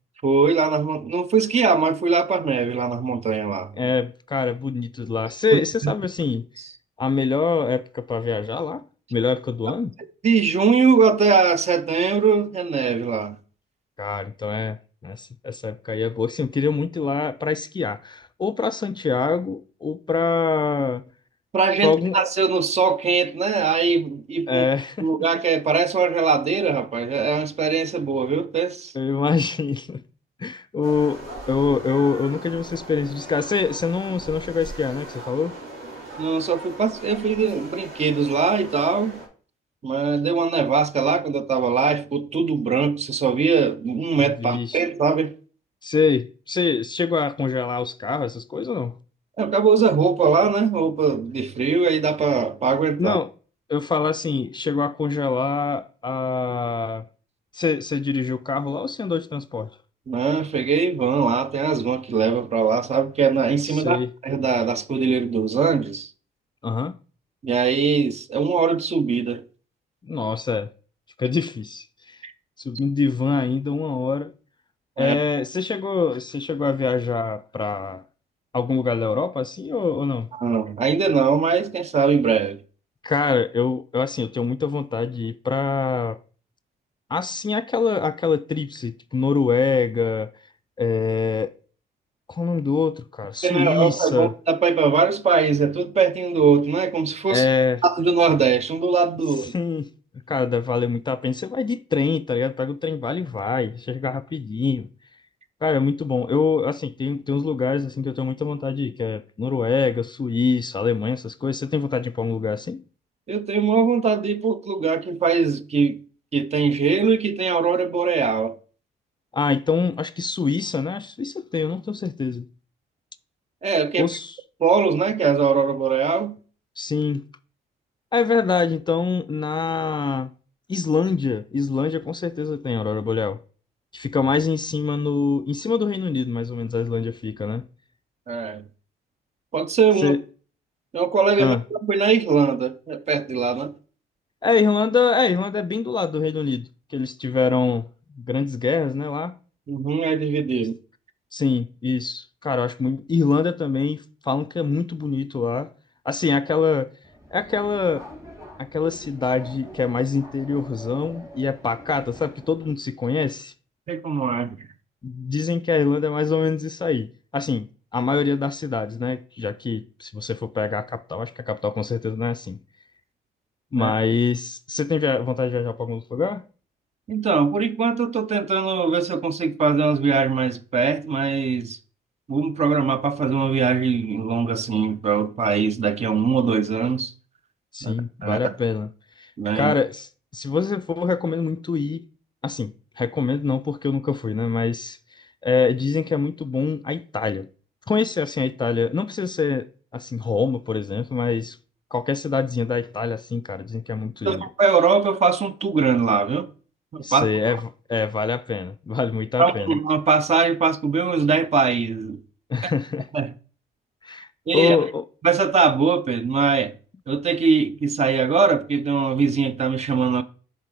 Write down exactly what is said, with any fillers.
Foi lá nas montanhas. Não fui esquiar, mas fui lá para neve, lá nas montanhas lá. É, cara, é bonito lá. Você sabe, assim, a melhor época para viajar lá? Melhor época do ano? De junho até setembro é neve lá. Cara, então é. Essa, essa época aí é boa. Assim, eu queria muito ir lá para esquiar. Ou para Santiago, ou para Pra gente que algum. nasceu no sol quente, né? Aí ir para um É, lugar que é- parece uma geladeira, rapaz, é é uma experiência boa, viu? Pensa- eu imagino. O, eu, eu, eu nunca tive essa experiência de esquiar. Você, você não, você não chegou a esquiar, né? Que você falou? Não, só fui, passe- eu fui de brinquedos lá e tal, mas deu uma nevasca lá quando eu tava lá, e ficou tudo branco, você só via um metro para Vixe. frente, sabe? Sei. Você chegou a congelar os carros, essas coisas ou não? É, o cabo usa roupa lá, né? Roupa de frio, aí dá pra, pra aguentar. Não, eu falo assim, chegou a congelar a. Você, você dirigiu o carro lá ou você andou de transporte? Não, cheguei van lá, tem as vans que levam pra lá, sabe? Que é na, em cima da, Sei. da- das Cordilheiras dos Andes. Aham. E aí é uma hora de subida. Nossa, é. Fica difícil. Subindo de van ainda, uma hora. É, É, você chegou, você chegou a viajar para algum lugar da Europa, assim, ou, ou não? não, ainda não, mas quem sabe em breve. Cara, eu, eu assim, eu tenho muita vontade de ir pra, assim, aquela, aquela tríplice, tipo, Noruega, é, qual é o nome do outro, cara? Porque na Europa é bom Suíça, que dá pra ir para vários países, é tudo pertinho do outro, né? Como se fosse é, lado do Nordeste, um do lado do outro. sim, cara, deve valer muito a pena. Você vai de trem, tá ligado? Pega o trem, vale e vai, chega rapidinho. Cara, é muito bom. Eu, assim, tem, tem uns lugares, assim, que eu tenho muita vontade de ir, que é Noruega, Suíça, Alemanha, essas coisas. Você tem vontade de ir pra um lugar assim? Eu tenho maior vontade de ir para outro lugar que faz, que, que tem gelo e que tem aurora boreal. Ah, então, acho que Suíça, né? Acho que Suíça tem, eu não tenho certeza. É, que Ou, é s- polos, né? Que é as aurora boreal. sim. Ah, é verdade, então, na Islândia, Islândia com certeza tem aurora boreal. Que fica mais em cima no, em cima do Reino Unido, mais ou menos, a Islândia fica, né? É. Pode ser uma. Você, Tem um colega meu ah. que foi na Irlanda, é perto de lá, né? É, Irlanda, é, Irlanda é bem do lado do Reino Unido, que eles tiveram grandes guerras, né, lá. Uhum, é dividido. Sim, isso. Cara, eu acho muito. Irlanda também falam que é muito bonito lá. Assim, é aquela é aquela aquela cidade que é mais interiorzão e é pacata, sabe? Que todo mundo se conhece. Sei como é. Dizem que a Irlanda é mais ou menos isso aí. Assim, a maioria das cidades, né? Já que se você for pegar a capital, acho que a capital com certeza não é assim. Né? Mas você tem via- vontade de viajar para algum outro lugar? Então, por enquanto eu estou tentando ver se eu consigo fazer umas viagens mais perto, mas vou me programar para fazer uma viagem longa assim para o país daqui a um ou dois anos. Sim, vale a É, pena. né? Cara, s- se você for, eu recomendo muito ir. Assim, recomendo não porque eu nunca fui, né? Mas é, dizem que é muito bom a Itália. Conhecer assim a Itália, não precisa ser assim Roma, por exemplo, mas qualquer cidadezinha da Itália, assim, cara, dizem que é muito Se eu lindo. for para a Europa, eu faço um tour grande lá, viu? Eu Isso passo aí é, é, vale a pena, vale muito a pena. uma passagem, passo por bem uns dez países. Ô, E a ô, conversa tá boa, Pedro, mas eu tenho que, que sair agora, porque tem uma vizinha que tá me chamando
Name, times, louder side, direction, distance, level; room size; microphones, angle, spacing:
voice 1, 0.2-3.9 5.5-5.9 9.7-9.8 10.2-13.4 21.5-24.7 25.0-28.9 36.2-39.2 39.8-45.3 49.4-53.2 60.1-66.1 67.4-69.4 72.2-72.3 75.0-75.2 80.3-82.6 93.4-97.5 97.8-99.5 113.3-116.0 116.3-118.6 123.6-124.1 124.6-126.4 138.3-138.6 139.5-140.2 140.9-143.7 149.7-150.7 163.9-164.7 173.8-173.9 177.1-181.8 182.3-187.1 187.8-187.9 188.2-188.6 189.4-189.7 204.2-206.5 206.9-207.3 209.4-212.2 212.6-212.7 213.1-213.3 214.5-214.8 215.2-216.7 217.1-220.2, right 5 dB, 35° right, 0.6 m, -21 dB
voice 2, 3.8-6.5 7.0-8.8 9.1-9.9 14.0-14.8 15.0-21.0 21.8-22.2 24.5-25.1 28.9-30.0 30.4-35.5 44.4-44.8 45.8-48.9 53.0-53.3 53.7-57.0 57.5-59.7 63.7-64.1 66.6-67.0 70.1-70.7 71.2-72.2 72.6-74.3 75.0-78.0 78.5-80.3 83.0-86.2 87.1-90.3 90.8-91.5 92.3-94.3 97.3-97.8 99.5-99.9 100.3-104.9 105.6-112.8 119.3-122.5 124.0-124.4 126.8-127.2 128.1-130.3 130.7-133.4 133.9-137.7 140.0-140.2 141.4-141.6 144.4-146.6 146.9-147.9 148.2-149.3 150.6-150.7 151.3-155.7 156.1-156.9 157.3-158.0 158.6-163.5 165.0-172.6 173.7-176.4 187.7-188.9 189.2-190.1 190.3-192.0 192.4-197.5 197.9-199.7 199.9-201.6 201.9-204.5 207.0-207.6 207.9-209.7 212.5-213.1 214.0-215.0, left 5 dB, 25° left, 0.3 m, -24 dB
sound 1, 30.8-39.3, right 1 dB, 55° right, 3.2 m, -38 dB
Subway metro underground, 157.0-162.7, equal, 15° right, 2.1 m, -43 dB
6.6 x 3.8 x 4.8 m
supercardioid pair, 65°, 18 cm